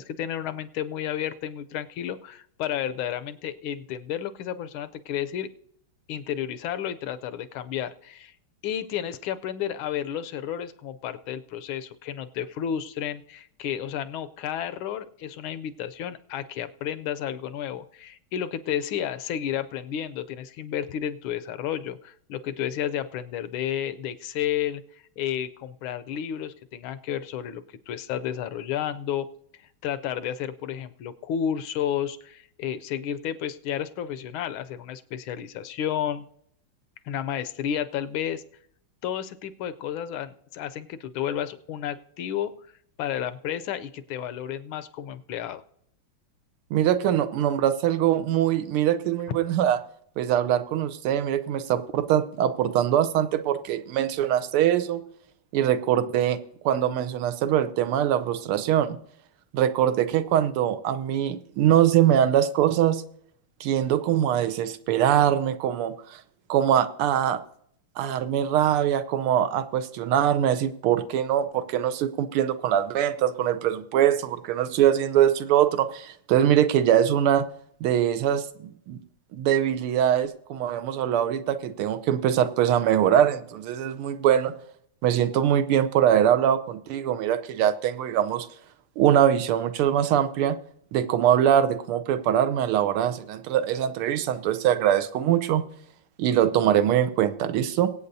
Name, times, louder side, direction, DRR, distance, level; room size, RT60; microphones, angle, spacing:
voice 1, 0.0-5.5 6.1-8.3 8.6-24.8 25.2-29.3 29.8-36.2 37.0-38.4 39.0-42.5 43.0-45.6, left 10 dB, 75° left, 11 dB, 1.4 m, -31 dB
voice 2, 46.7-49.8 50.2-55.0 55.5-56.4 56.6-59.0 59.5-63.0 63.6-66.2 66.5-67.4 68.0-77.5 77.8-79.0 79.3-84.5 85.0-88.5 89.0-90.6 90.9-95.6 96.2-97.9, right 10 dB, 85° right, 10 dB, 1.6 m, -23 dB
23.5 x 8.4 x 2.7 m, 0.68 s
omnidirectional pair, 2.4 m